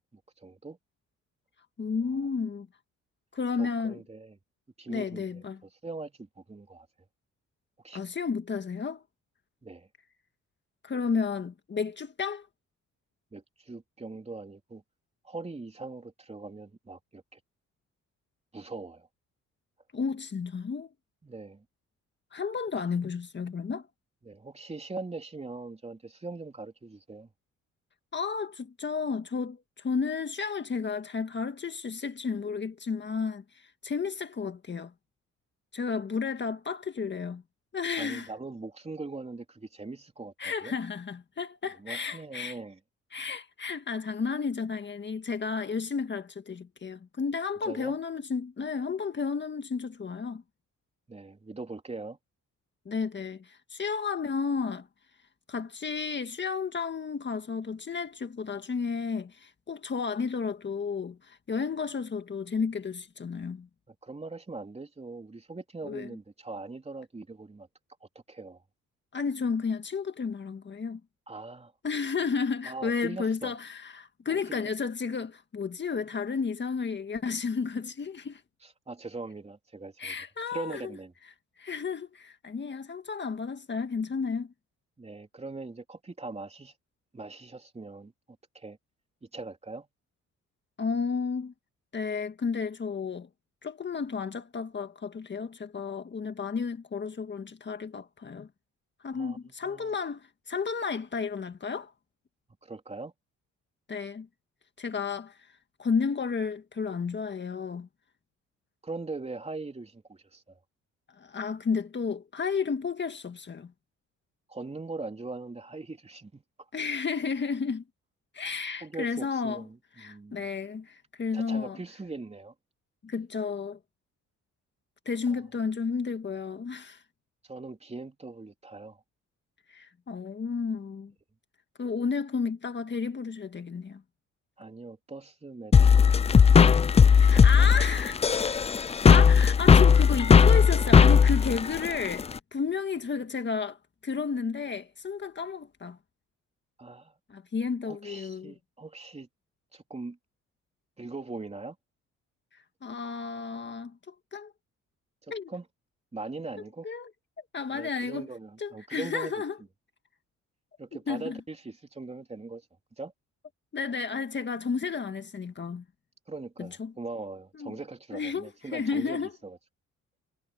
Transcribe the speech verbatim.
뭐 그 정도? 어, 음, 저 그러면, 그런데 네네, 비밀인데 말, 저 수영할 줄 모르는 거 아세요? 아, 혹시? 수영 못하세요? 네. 그러면 맥주병? 맥주병도 아니고 허리 이상으로 들어가면 막 이렇게 무서워요. 오, 진짜요? 네. 한 번도 안 해보셨어요, 그러면? 네. 혹시 시간 되시면 저한테 수영 좀 가르쳐 주세요. 아, 좋죠. 저, 저는 수영을 제가 잘 가르칠 수 있을지는 모르겠지만, 재밌을 것 같아요. 제가 물에다 빠뜨릴래요. 아니, 남은 목숨 걸고 하는데 그게 재밌을 것 같다고요? 너무하시네. 아, 장난이죠, 당연히. 제가 열심히 가르쳐 드릴게요. 근데 한 번 진짜요? 배워놓으면 진, 네, 한 번 배워놓으면 진짜 좋아요. 네, 믿어볼게요. 네네. 수영하면 같이 수영장 가서 더 친해지고 나중에 꼭 저 아니더라도 여행 가셔서도 재밌게 놀 수 있잖아요. 아, 그런 말 하시면 안 되죠. 우리 소개팅하고 왜? 있는데 저 아니더라도 잃어버리면 어떡, 어떡해요. 아니, 저는 그냥 친구들 말한 거예요. 아, 아, 왜 벌써, 끌렸어. 아, 그니까요. 저 끌렸어. 지금, 뭐지? 왜 다른 이상을 얘기하시는 거지? 아, 죄송합니다. 제가 지금 실언을 했네요. 아니에요. 상처는 안 받았어요. 괜찮아요. 네, 그러면 이제 커피 다 마시, 마시셨으면 어떻게 이 차 갈까요? 어, 네. 근데 저 조금만 더 앉았다가 가도 돼요? 제가 오늘 많이 걸어서 그런지 다리가 아파요. 아, 한 아, 삼 분만, 삼 분만 있다 일어날까요? 그럴까요? 네. 제가 걷는 거를 별로 안 좋아해요. 그런데 왜 하이힐을 신고 오셨어요? 아, 근데 또 하이힐은 포기할 수 없어요. 걷는 걸 안 좋아하는데 하이힐을 신는 포기할 수 그래서, 없으면 음, 네. 자차가 그래서, 필수겠네요. 그쵸. 어, 대중교통은 좀 힘들고요. 저는 비엠더블유 타요. 어, 그 오늘 그럼 이따가 대리 부르셔야 되겠네요. 아니요, 버스 메트로 아, 아, 저 그거 잊고 있었어요. 아니, 그 개그를 분명히 저, 제가 들었는데 순간 까먹었다. 아, 아, 비엠더블유. 혹시 혹시 조금 늙어 보이나요? 아, 조금? 조금? 많이는 아니고? 아, 많이 네, 그 아니고, 정도면 좀. 어, 그 정도면 됐습니다. 이렇게 받아들일 수 있을 정도면 되는 거죠. 그죠? 네네. 아니, 제가 정색은 안 했으니까. 그러니까요. 그쵸? 고마워요. 음. 정색할 줄 알았네. 순간 정색이 있어가지고.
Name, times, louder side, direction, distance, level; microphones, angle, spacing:
voice 1, 0.1-0.8 3.6-4.4 4.8-6.9 7.8-8.0 9.6-9.9 13.3-14.8 15.2-17.4 18.5-19.1 21.2-21.6 24.2-27.3 38.0-40.8 41.8-42.8 47.6-48.0 51.1-52.2 63.9-67.7 68.3-68.6 71.3-71.7 72.6-73.5 74.3-74.7 78.6-80.1 80.5-81.1 85.0-86.7 87.1-88.1 88.5-88.8 89.3-89.9 99.1-99.9 102.6-103.1 108.8-110.6 114.5-116.4 118.8-120.5 121.3-122.5 125.3-125.4 127.4-129.0 134.6-136.6 137.3-137.7 138.3-138.4 146.8-147.1 147.9-149.3 149.7-150.2 151.0-151.8 155.3-155.7 156.1-156.9 157.7-159.4 160.8-162.7 163.0-163.1 166.3-169.6, right 3 dB, 20° right, 3.6 m, -41 dB
voice 2, 1.8-2.7 3.3-4.0 4.9-5.6 7.9-9.0 10.8-12.5 19.9-20.9 22.3-23.9 28.1-34.9 35.7-37.4 37.7-38.3 40.4-42.6 43.1-50.4 52.9-54.9 55.5-63.7 65.8-66.1 69.1-71.0 71.8-78.4 80.0-80.9 81.6-84.5 90.8-91.5 91.9-93.3 93.6-98.5 99.0-101.9 103.9-104.3 104.8-105.4 105.8-107.9 111.2-113.7 116.7-117.8 118.3-119.6 120.0-121.8 123.0-123.8 125.1-127.0 129.7-131.1 131.8-134.0 137.2-138.2 139.1-146.0 147.3-148.5 152.8-154.5 155.3-155.5 156.8-157.1 157.4-158.3 158.6-159.6 161.1-161.4 163.7-165.8 166.6-166.9 167.5-167.8 168.1-169.3, left 5 dB, 35° left, 1.8 m, -32 dB
sound 1, 135.7-142.4, left 6 dB, 20° left, 0.4 m, -18 dB
cardioid pair, 90°, 30 cm